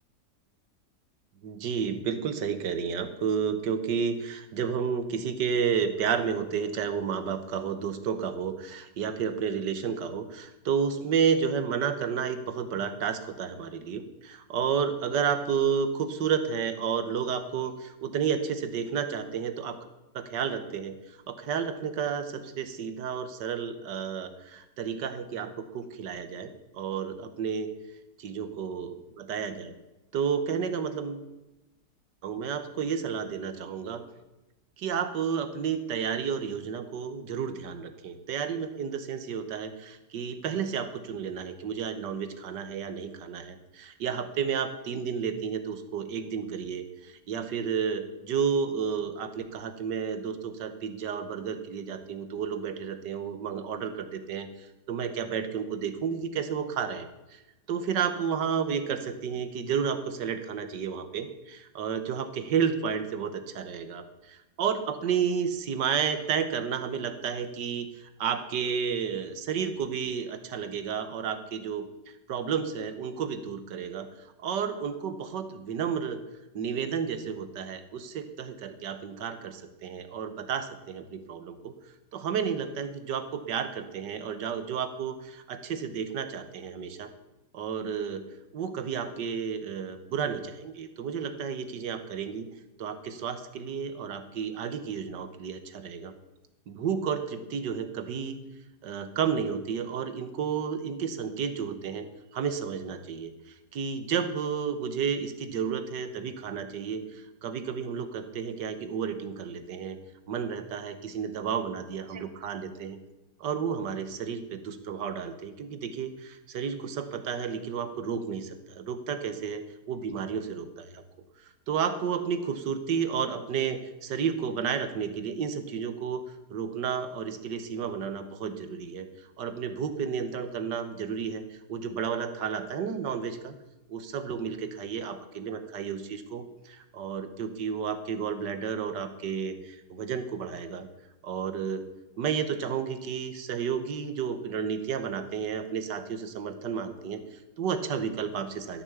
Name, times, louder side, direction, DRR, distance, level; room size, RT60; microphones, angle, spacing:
voice 1, 1.4-19.8 20.1-21.0 21.3-27.7 28.2-29.7 30.1-31.2 32.2-34.0 34.8-57.4 57.7-71.9 72.3-74.1 74.4-76.2 76.5-81.7 82.1-87.1 87.5-88.3 88.5-92.5 92.8-96.1 96.7-98.4 98.8-102.1 102.3-103.3 103.7-110.0 110.3-113.0 113.4-121.0 121.7-126.2 126.5-129.1 129.4-133.5 133.9-140.9 141.2-141.8 142.2-148.8, right 7 dB, 85° right, 9 dB, 1.7 m, -31 dB
12.5 x 7.0 x 7.1 m, 1.0 s
omnidirectional pair, 1.8 m